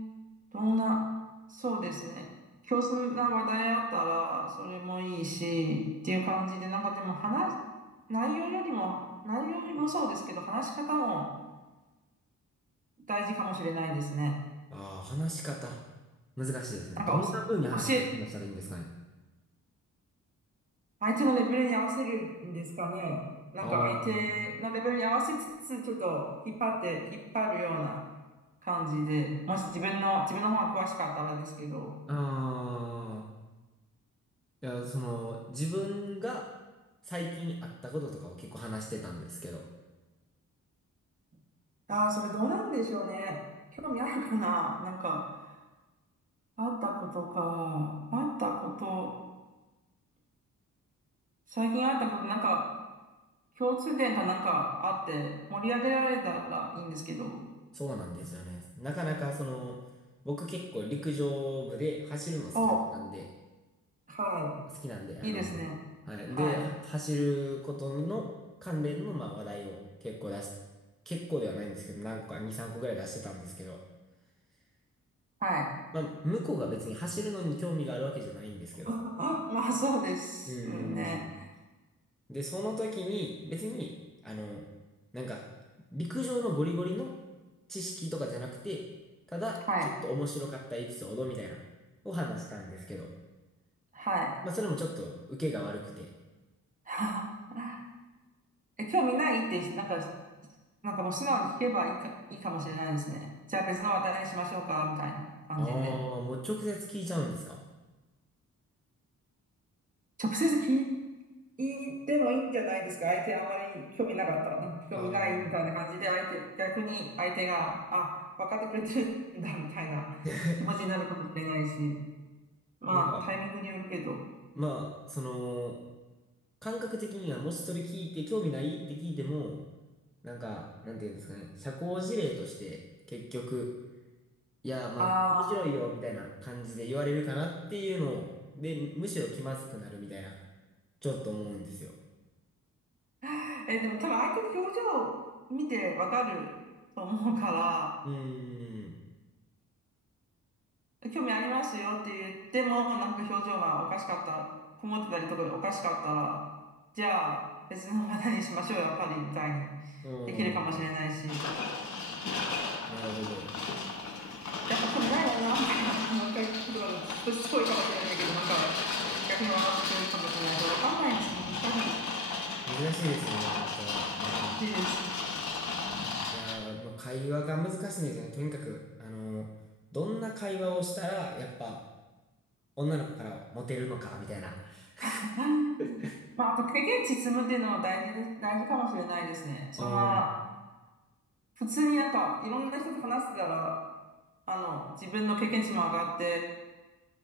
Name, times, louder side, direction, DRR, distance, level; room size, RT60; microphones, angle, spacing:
voice 1, 0.5-1.0 1.5-2.3 2.7-7.6 8.1-9.0 9.2-11.3 13.1-14.4 17.0-17.3 17.7-18.0 21.0-23.2 23.5-28.0 28.6-31.9 41.9-43.4 43.7-45.5 46.6-49.1 51.5-52.6 53.6-57.4 62.5-62.7 64.1-64.6 65.2-65.7 66.3-66.6 75.4-75.7 76.6-76.7 78.8-81.2 89.7-89.9 93.9-94.3 96.9-97.9 98.8-100.1 100.8-106.0 110.2-110.9 111.6-120.3 120.6-122.0 122.8-124.2 135.0-135.6 143.2-145.1 145.5-146.5 147.0-147.9 151.0-154.4 154.8-156.4 157.0-157.4 157.7-161.4 164.7-168.7 169.2-172.0 174.2-175.0 185.0-186.0 186.4-190.3 191.6-193.8 194.5-196.4, right 1 dB, 25° right, 1 dB, 1.1 m, -31 dB
voice 2, 14.7-15.8 16.4-18.9 23.6-24.2 32.1-33.3 34.6-36.4 37.0-39.6 57.7-59.8 60.2-63.3 64.8-65.6 66.1-68.3 68.6-70.5 71.1-73.8 75.9-78.9 80.5-81.3 82.3-83.9 84.2-84.6 85.1-85.4 85.9-87.1 87.7-88.8 89.3-91.6 92.0-93.1 94.4-96.1 105.6-107.6 114.9-115.4 120.2-120.8 122.9-123.2 124.5-125.8 126.6-129.6 130.2-132.8 133.1-133.7 134.6-138.3 138.5-140.4 141.0-141.9 148.0-148.9 160.0-160.6 162.9-163.5 172.7-174.6 176.3-179.5 179.9-181.8 182.8-185.2 185.8-186.2 189.8-190.2, equal, ahead, -2 dB, 0.6 m, -36 dB
sound 1, 161.3-176.5, left 4 dB, 60° left, 0.9 m, -34 dB
9.7 x 6.0 x 2.5 m, 1.1 s
wide cardioid pair, 125°, 32 cm